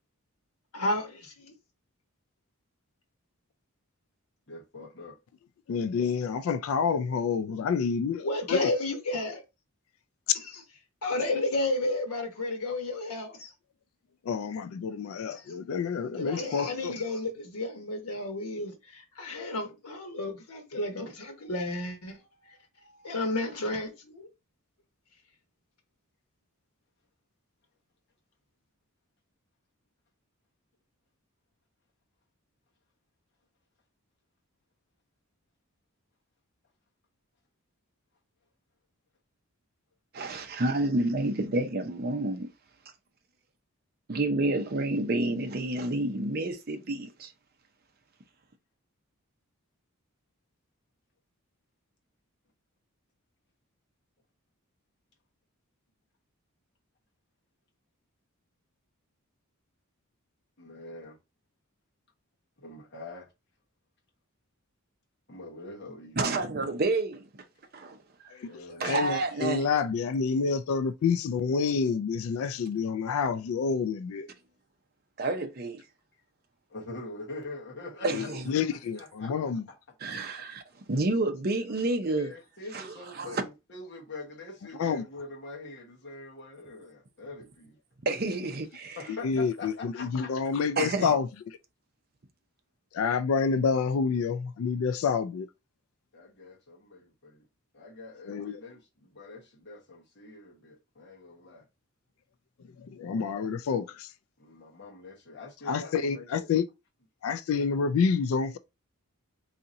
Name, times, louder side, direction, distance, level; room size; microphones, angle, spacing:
voice 1, 0.7-1.5 8.2-9.4 11.0-13.5 15.4-15.5 16.2-22.2 22.5-22.6 23.0-24.3, left 2 dB, 90° left, 1.1 m, -32 dB
voice 2, 4.5-5.2 60.6-61.2 62.6-63.3 65.3-66.7 68.5-69.3 76.7-78.3 79.0-79.3 79.7-79.8 80.4-80.5 82.1-87.8 89.0-90.5 96.1-97.5 97.7-101.7 104.4-106.5, left 2 dB, 50° left, 1.1 m, -44 dB
voice 3, 5.7-8.7 14.2-16.9 68.3-74.3 78.1-79.6 84.8-85.0 89.1-91.3 92.9-95.5 98.3-98.6 102.8-104.1 105.7-106.6 107.2-108.6, left 5 dB, 70° left, 0.3 m, -28 dB
voice 4, 40.1-42.5 44.1-47.3 66.2-67.4 67.7-68.0 68.8-69.6 75.2-75.8 78.0-78.4 80.0-80.6 80.9-82.3 82.7-83.4 88.0-89.0 90.8-91.2, right 2 dB, 45° right, 0.6 m, -29 dB
4.0 x 2.8 x 2.6 m
head